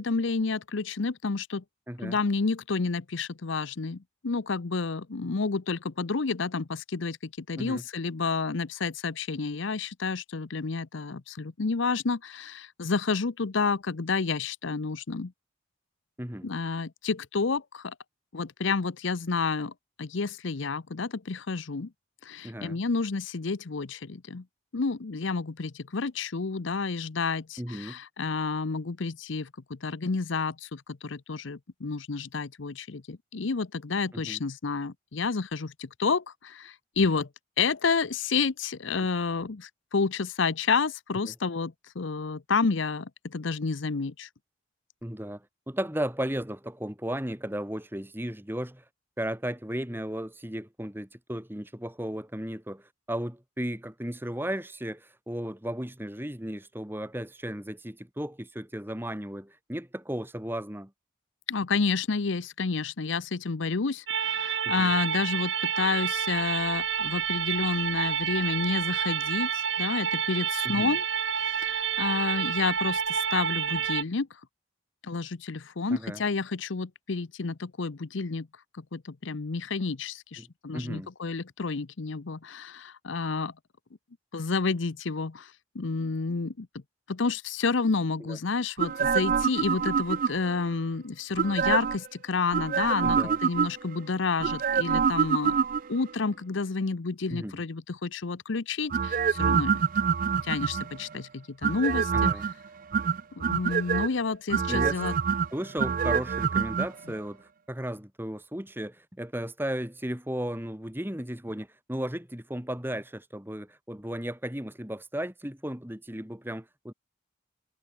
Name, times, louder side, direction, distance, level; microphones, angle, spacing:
voice 1, 0.0-1.6 2.0-15.3 16.4-17.9 18.3-19.7 20.0-21.9 22.2-24.4 24.7-37.3 37.6-44.3 61.5-71.0 71.5-74.3 75.0-78.5 78.8-83.5 84.3-86.7 87.1-95.5 95.9-99.8 100.4-102.3 103.4-105.2, left 4 dB, 70° left, 0.7 m, -30 dB
voice 2, 1.9-2.2 7.6-7.8 16.2-16.5 22.4-22.8 27.6-28.0 34.1-34.4 41.2-41.3 45.0-48.8 49.2-60.9 64.7-64.9 70.6-71.0 75.9-76.2 80.4-80.5 80.7-81.1 88.2-88.4 93.0-93.4 97.3-97.6 102.1-102.5 104.7-105.0 105.5-116.9, equal, 10° right, 1.8 m, -35 dB
sound 1, 64.1-74.0, right 7 dB, 65° right, 2.2 m, -29 dB
sound 2, 88.8-90.6 91.4-92.1 92.5-94.0 94.4-96.1 98.9-101.0 101.6-102.5 102.9-104.1 104.5-106.9 107.2-107.3, right 6 dB, 40° right, 0.4 m, -26 dB
head